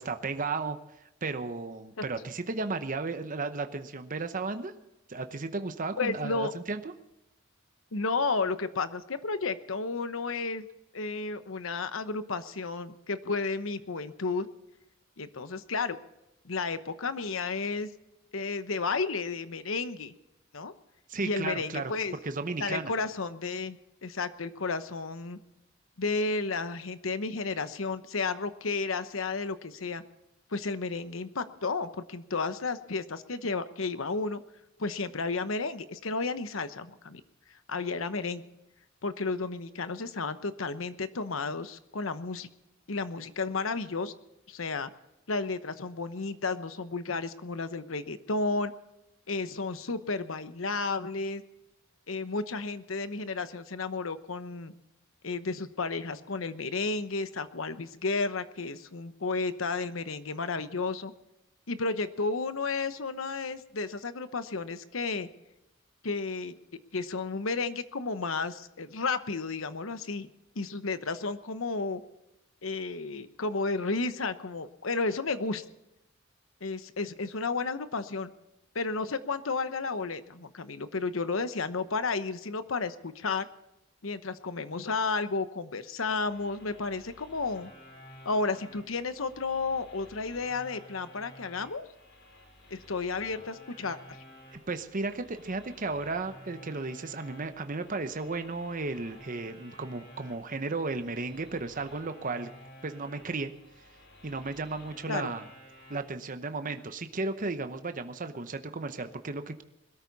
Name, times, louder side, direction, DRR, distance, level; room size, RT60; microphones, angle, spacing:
voice 1, 0.0-4.7 5.1-6.8 21.1-21.9 22.2-22.9 94.5-102.5 102.8-103.5 104.2-105.5 105.9-109.6, right 3 dB, 40° right, 9 dB, 0.9 m, -34 dB
voice 2, 6.0-6.5 7.9-10.7 10.9-14.5 15.2-16.0 16.4-17.9 18.3-20.1 20.5-20.7 21.2-22.1 22.6-23.8 24.0-25.4 26.0-30.0 30.5-34.4 34.8-37.2 37.7-38.4 39.0-42.5 42.9-44.1 44.5-44.9 45.3-48.7 49.3-51.4 52.1-54.7 55.2-61.1 61.7-65.3 66.0-66.6 66.9-70.3 70.6-72.0 72.6-75.6 76.6-78.3 78.7-83.5 84.0-87.7 88.2-91.9 92.7-94.0 105.1-105.3, left 4 dB, 85° left, 12 dB, 1.0 m, -32 dB
sound 1, 86.1-106.0, equal, 60° left, 5.3 m, -53 dB
21.5 x 13.0 x 4.1 m, 0.89 s
head